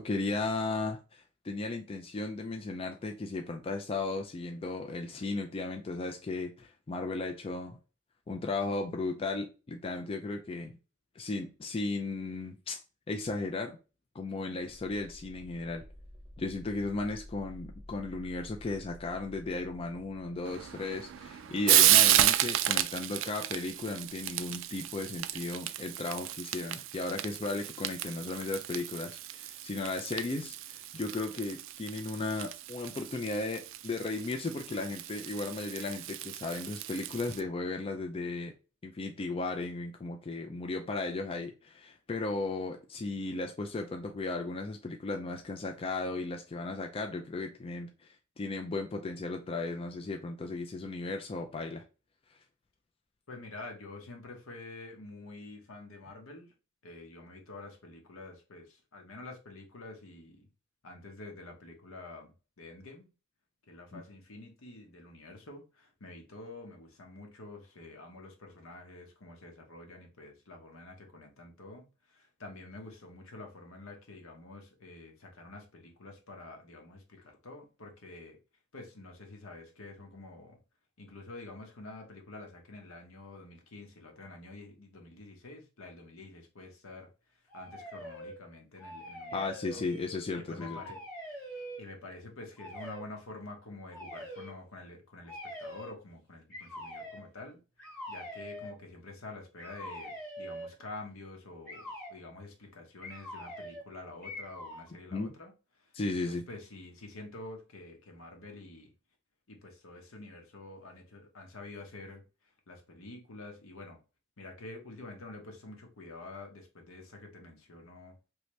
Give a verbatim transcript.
Quería, tenía la intención de mencionarte que si de pronto has estado siguiendo el cine últimamente, sabes que Marvel ha hecho un trabajo brutal, literalmente yo creo que sin, sin exagerar, como en la historia del cine en general. Yo siento que esos manes con, con el universo que sacaron desde Iron Man uno dos tres y de ahí en adelante, conectando cada película, no tiene ningún tipo de sentido el trabajo que hicieron. Y ahora que es probable que conecten no solamente las películas, sino las series, yo creo que tienen una, una oportunidad de, de redimirse porque la gente, igual la mayoría de la gente que sabe en sus películas dejó de verlas desde Infinity War y como que murió para ellos ahí. Pero si le has puesto de pronto cuidado a algunas de esas películas nuevas que han sacado y las que van a sacar, yo creo que tienen, tienen buen potencial otra vez. No sé si de pronto seguís ese universo o paila. Pues mira, yo siempre fui muy fan de Marvel. Eh, yo me vi todas las películas, pues, al menos las películas y antes de, de la película de Endgame, que es la fase Infinity del universo, me vi todo, me gustan mucho, se, amo los personajes, cómo se desarrollan y pues la forma en la que conectan todo. También me gustó mucho la forma en la que, digamos, eh, sacaron las películas para, digamos, explicar todo, porque, pues, no sé si sabes que son como incluso digamos que una película la saquen en el año dos mil quince y la otra en el año die- dos mil dieciséis, la del dos mil dieciséis puede estar antes cronológicamente en el, en el Ah, sí, universo sí, eso es y cierto, pues eso me es cierto. parece y me parece pues que es una buena forma como de jugar con, o- con el, con el espectador o como con el consumidor como tal, ya que como que siempre está a la espera de digamos cambios o digamos explicaciones de una película a la otra o una serie a la Ujú. otra. Sí, sí, Entonces, sí. pues sí, sí siento que, que Marvel y, y pues todo este universo han hecho, han sabido hacer las películas y bueno, mira que últimamente no le he puesto mucho cuidado a- después de esta que te menciono,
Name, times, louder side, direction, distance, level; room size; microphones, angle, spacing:
voice 1, 0.0-7.8 8.3-10.8 11.2-12.8 13.1-13.8 14.1-15.8 16.4-38.5 38.8-51.8 63.9-64.0 89.3-90.8 105.1-105.3 105.9-106.5, left 3 dB, 25° left, 0.3 m, -35 dB
sound 1, 14.7-21.2, left 1 dB, 20° right, 0.8 m, -51 dB
Frying (food), 20.4-37.4, right 13 dB, 65° right, 0.3 m, -31 dB
voice 2, 53.3-56.5 56.8-60.5 60.8-63.1 63.7-78.4 78.7-80.6 81.0-89.9 90.3-97.6 98.1-105.5 105.8-108.9 109.5-114.0 114.4-118.2, left 2 dB, 75° left, 1.0 m, -48 dB
sound 2, 87.5-88.4 88.8-90.3 90.5-91.8 92.6-93.1 93.9-94.5 95.2-96.0 96.5-97.3 97.8-98.7 99.6-100.8 101.7-102.2 103.0-103.9 104.2-104.9, equal, 5° left, 1.1 m, -44 dB
3.2 x 2.8 x 3.1 m
head